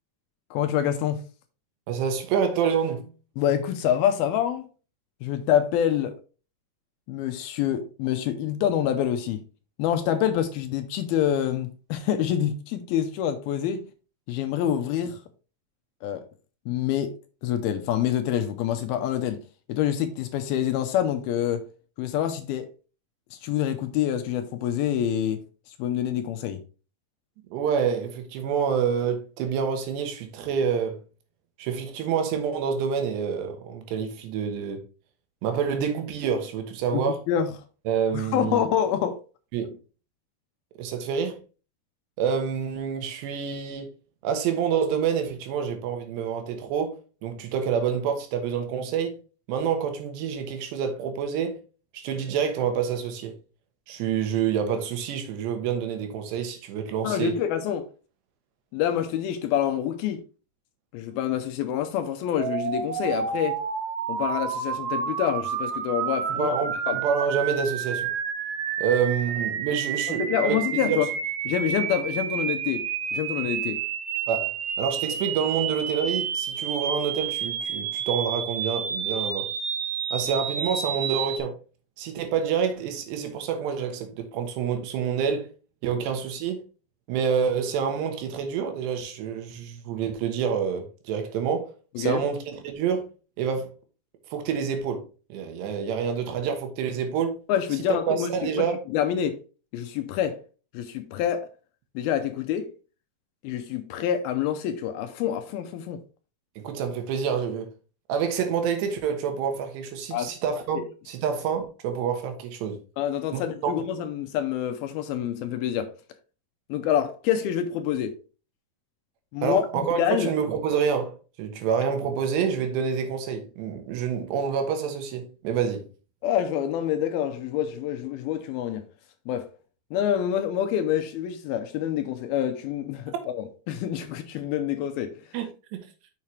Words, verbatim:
Comment tu vas, Gaston? Ah, ça va super et toi, Léon? Bah écoute, ça va, ça va, hein. Je t'appelle Monsieur, Monsieur Hilton, on l'appelle aussi. Non, je t'appelle parce que j'ai des petites, euh, j'ai des petites questions à te poser. J'aimerais ouvrir euh, mes hôtels. Enfin, mes hôtels, je vais commencer par un hôtel. Et toi, je sais que tu es spécialisé dans ça, donc euh, je voulais savoir si, t'es, si tu voudrais écouter euh, ce que j'ai à te proposer et si tu peux me donner des conseils. Ouais, effectivement, euh, t'es bien renseigné. Je suis très, euh, je suis effectivement assez bon dans ce domaine et euh, on me qualifie de, de- on m'appelle le découpilleur, si tu veux tout Le coup de savoir. cœur. Euh, puis- Ça te fait rire? Euh, je suis assez bon dans ce domaine. Effectivement, j'ai pas envie de me vanter trop. Donc, tu toques à la bonne porte si tu as besoin de conseils. Maintenant, quand tu me dis j'ai quelque chose à te proposer, je te dis direct, on va pas s'associer. Je suis, je, y a pas de souci. Je, je veux bien te donner des conseils si tu veux te Non, j'ai fait, de toute lancer. façon. Là, moi, je te dis, je te parle en rookie. Je ne vais pas m'associer pour l'instant, forcément, je- j'ai des conseils. Après, on parlera d'association peut-être plus tard. Je sais pas ce que tu en. Bref. On par- on- on parlera jamais d'association. Euh, mais je, C'est je, clair, au moins avec c'est clair, tu plaisir. vois. J'aime, j'aime ta- j'aime ton honnêteté. J'aime ton honnêteté. Ah, alors, je t'explique, dans le monde de l'hôtellerie, si tu veux ouvrir un hôtel, tu, tu, tu t'en rendras compte bien, bien assez rapidement, c'est un monde de requins. Si t'es pas direct, et c'est et c'est pour ça que moi j'accepte de te prendre sous mon, sous mon aile, il n'y a aucun souci. Mais euh, c'est un monde qui est très dur, déjà je, je voulais te le dire euh, directement. C'est un Ok? monde qui est très dur, et va, faut que tu aies les épaules. Il n'y a, y a- y a rien d'autre à dire, faut que tu aies les épaules. Ouais, je veux te Si dire t'as un pas truc, moi je ça suis, moi, je suis déjà, déterminé. Je suis prêt. Je suis prêt déjà à t'écouter et je suis prêt à me lancer, tu vois, à fond, à fond, à fond, fond. écoute, ça me fait plaisir. je- Avec cette mentalité, tu vas, tu vas pouvoir faire quelque chose. Si, Ah, si tu as faim, si t'as faim, tu vas pouvoir faire quelque chose. ah, d'entendre ça du plus grand, ça me, ça me- franchement, ça me, ça me fait plaisir. Donc, alors, qu'est-ce que je vais te proposer? Moi, Alors, encore une fois, tu ne l'idéal, me proposes rien. Tu, tu vas rien me proposer, je vais te donner des conseils. Je, on ne va pas s'associer. Mais vas-y. ah, je vois, non, mais d'accord, je, je vois, je vois, je vois, je vois où tu veux en venir. Bref. Non, non, moi, moi, ok, bah, je- oui, c'est ça, je te donne des conseils. Euh, tu me... Pardon. Du coup, tu me donnes des conseils.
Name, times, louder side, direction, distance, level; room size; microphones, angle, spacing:
voice 1, 0.5-1.2 3.4-4.7 5.2-6.2 7.1-9.4 9.8-13.9 14.3-15.2 16.0-16.2 16.7-19.4 19.7-21.6 22.0-22.7 23.3-26.6 36.9-37.5 38.1-39.2 57.0-57.9 58.7-60.2 60.9-63.6 64.1-66.5 66.9-67.0 70.1-71.1 71.5-73.8 92.0-92.2 97.5-99.4 99.7-100.4 100.7-101.5 102.0-102.7 103.4-106.0 110.1-110.3 110.7-110.9 113.0-115.9 116.7-118.2 119.3-120.3 126.2-128.8 129.3-129.5 129.9-135.2, left 10 dB, 80° left, 2.3 m, -27 dB
voice 2, 1.9-3.1 27.5-31.0 31.6-34.8 35.4-37.2 37.9-38.6 39.5-39.8 40.8-41.4 42.2-43.9 44.2-49.1 49.5-51.6 51.9-53.3 53.9-57.3 66.4-68.1 68.8-70.6 70.8-71.0 74.3-79.5 80.1-81.6 82.0-85.5 85.8-86.6 87.1-91.7 92.0-93.1 93.4-93.7 94.3-97.4 98.1-98.8 106.6-107.7 108.1-112.8 113.3-113.7 119.4-125.9 135.3-135.8, right 7 dB, 90° right, 3.4 m, -27 dB
sound 1, 62.4-81.4, right 8 dB, 75° right, 2.3 m, -30 dB
7.1 x 6.7 x 3.2 m
omnidirectional pair, 4.8 m